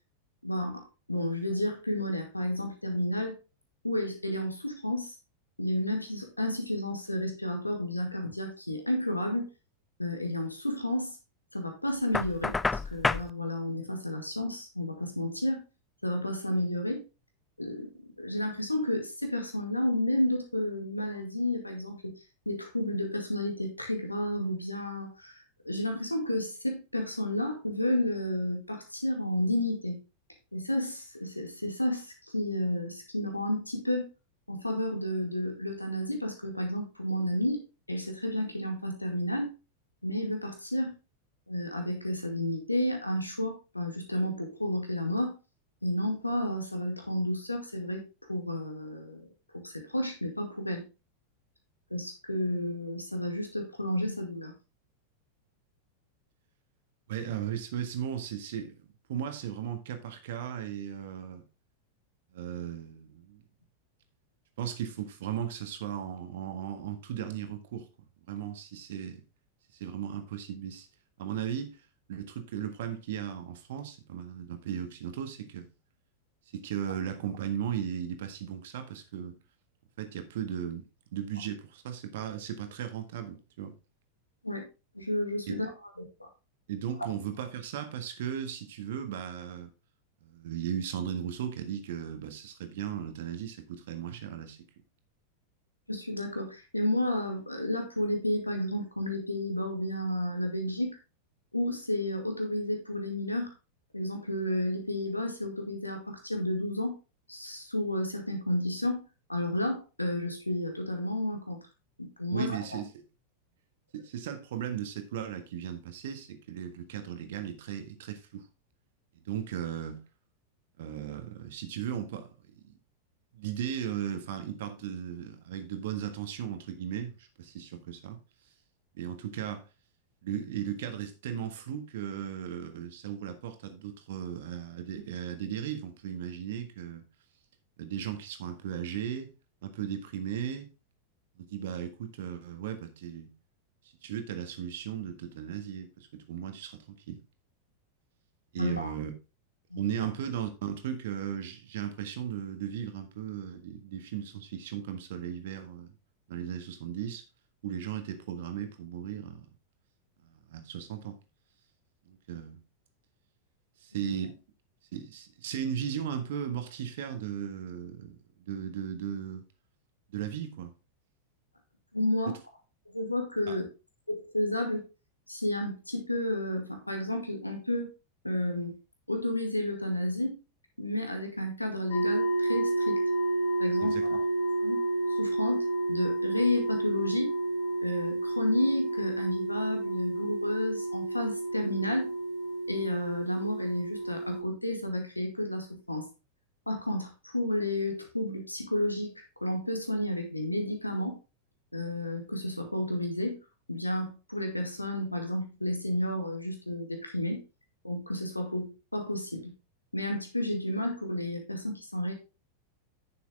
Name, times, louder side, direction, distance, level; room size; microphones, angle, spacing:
voice 1, 0.4-3.4 3.8-5.1 5.6-9.4 10.0-11.1 11.5-12.6 12.9-15.6 16.0-17.0 17.6-17.9 18.2-22.1 22.5-25.3 25.6-30.0 30.5-34.0 34.5-37.6 37.9-39.5 40.0-40.9 41.5-45.4 45.8-49.2 49.5-50.8 51.9-54.5 84.4-84.6 84.9-85.7 86.2-86.3 95.9-101.0 101.5-103.5 103.9-107.0 107.3-109.0 109.3-111.6 112.0-112.8 148.6-148.9 149.7-149.8 171.9-172.4 172.9-173.6 174.1-174.8 175.3-177.9 178.2-178.7 179.1-180.4 180.8-183.0 183.6-184.0 184.6-184.8 185.1-187.3 187.8-192.1 192.7-196.1 196.7-201.2 201.7-203.4 203.7-207.4 207.8-209.5 209.9-212.1, left 1 dB, 85° left, 2.2 m, -31 dB
Knock, 12.1-13.3, left 3 dB, 10° left, 0.3 m, -29 dB
voice 2, 57.1-58.7 59.1-61.4 62.3-63.4 64.6-67.9 68.3-69.2 69.7-70.9 71.2-71.8 72.1-75.7 76.5-79.4 80.0-80.8 81.1-83.7 85.5-85.6 86.7-89.7 90.2-94.6 112.3-113.0 113.9-118.5 119.1-120.0 120.8-122.7 123.3-128.2 128.9-129.6 130.2-137.1 137.8-139.3 139.6-140.7 141.4-143.3 144.0-147.2 148.5-149.1 149.7-155.9 156.3-157.2 157.6-159.5 160.2-161.2 162.0-162.6 163.8-164.4 164.9-169.4 170.1-170.7 173.5-173.6 183.8-184.0, right 9 dB, 55° right, 1.6 m, -36 dB
sound 1, 181.9-194.4, right 2 dB, 55° left, 1.7 m, -30 dB
9.9 x 6.8 x 3.6 m
figure-of-eight pair, 90°, 0 cm